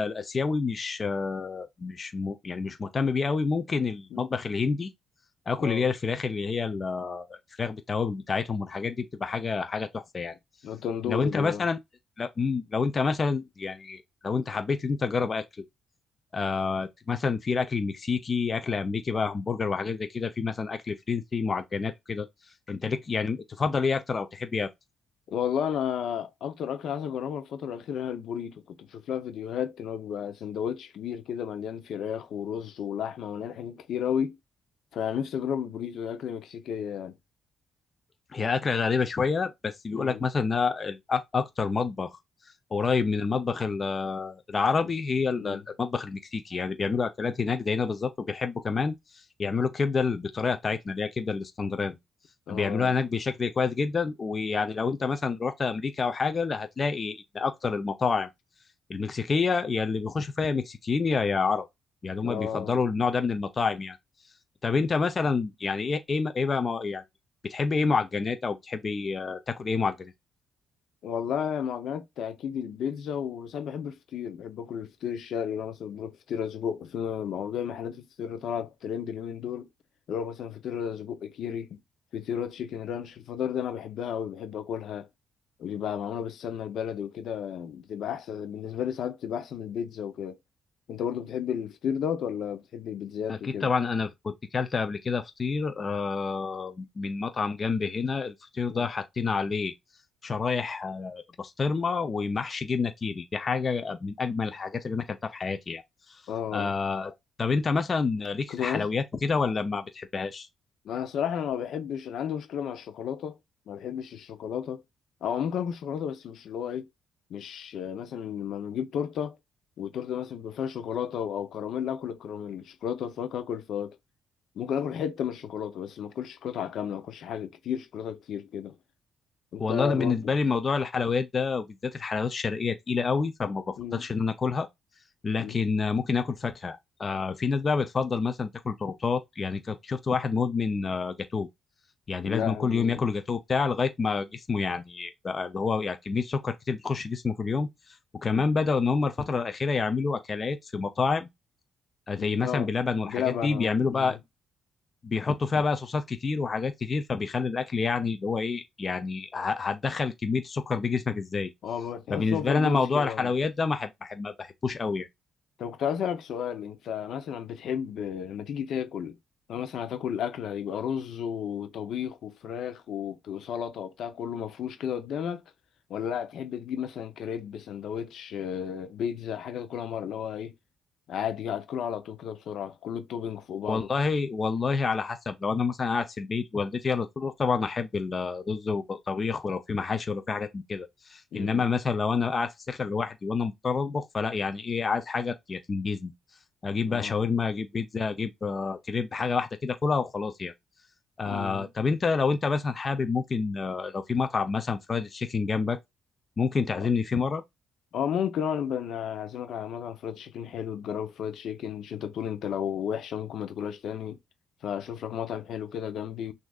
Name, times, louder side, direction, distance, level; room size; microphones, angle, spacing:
voice 1, 0.0-4.9 5.5-10.3 11.0-11.8 12.2-15.6 16.3-22.3 22.7-24.7 38.3-42.2 42.7-52.0 52.5-58.3 58.9-61.7 62.0-64.0 64.6-67.0 67.4-70.1 93.3-99.7 100.2-105.8 106.1-106.2 106.5-110.5 129.6-134.7 135.2-141.5 142.1-151.3 152.1-154.2 155.0-161.5 162.1-165.1 183.7-196.1 196.6-200.5 201.2-205.8 206.4-207.4, left 5 dB, 35° left, 0.5 m, -28 dB
voice 2, 5.6-5.9 10.6-11.6 25.3-34.4 34.9-37.2 39.9-40.2 45.4-45.6 49.5-49.7 52.5-53.0 62.2-62.8 71.0-79.7 80.1-81.8 82.1-85.1 85.6-90.4 90.9-93.7 98.7-98.9 106.3-106.7 108.5-108.9 110.8-113.4 113.7-114.8 115.2-116.9 117.3-119.4 119.8-124.0 124.6-128.7 129.5-130.4 133.8-134.0 135.4-135.6 142.2-143.0 148.2-148.5 152.2-152.7 153.0-154.2 161.6-163.3 165.6-169.2 169.5-175.4 175.9-180.5 181.1-183.9 191.3-191.6 196.8-197.2 201.2-201.7 206.8-206.9 207.9-214.2 214.6-216.3, left 8 dB, 70° left, 0.7 m, -33 dB
6.1 x 2.7 x 2.4 m
cardioid pair, 100°, 0 cm